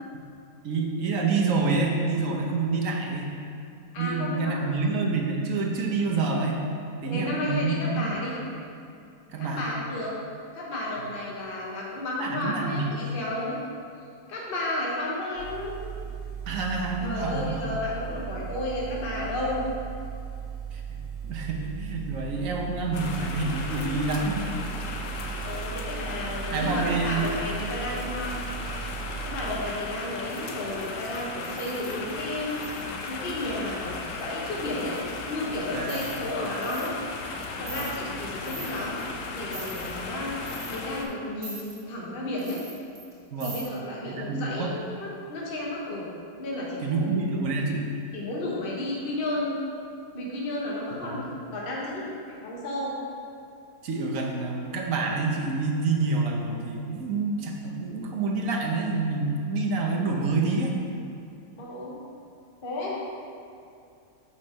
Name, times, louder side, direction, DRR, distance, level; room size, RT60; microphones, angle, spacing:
voice 1, 0.6-3.3 4.0-6.6 7.0-8.1 9.3-9.6 12.2-12.9 16.5-17.6 20.7-21.0 21.2-24.5 26.5-27.2 35.7-36.1 37.7-37.9 38.5-38.6 43.3-43.6 44.0-44.7 46.8-47.8 51.0-51.3 53.8-60.8, right 3 dB, 60° right, 0 dB, 1.2 m, -27 dB
voice 2, 3.9-4.8 7.0-8.3 9.4-10.1 10.5-13.6 14.3-15.8 17.0-19.6 25.4-28.4 29.2-32.6 33.1-35.0 35.3-36.9 37.6-39.0 39.3-40.4 40.7-42.6 43.4-46.1 46.4-47.1 48.1-49.5 50.1-52.9 61.6-62.0 62.6-62.9, left 1 dB, 40° left, -4 dB, 1.2 m, -32 dB
sound 1, 15.3-29.7, right 8 dB, 80° left, 2.6 m, -37 dB
sound 2, 22.9-41.0, left 3 dB, 65° left, 0.9 m, -36 dB
sound 3, 30.7-32.8 35.9-36.2 36.6-36.9 37.2-37.3 37.7-37.9 38.4-39.0 39.5-39.9 40.4-41.1 41.4-41.8 42.4-43.1 43.4-43.6, right 2 dB, 40° right, 1.7 m, -42 dB
5.8 x 4.5 x 6.4 m, 2.6 s
omnidirectional pair, 1.7 m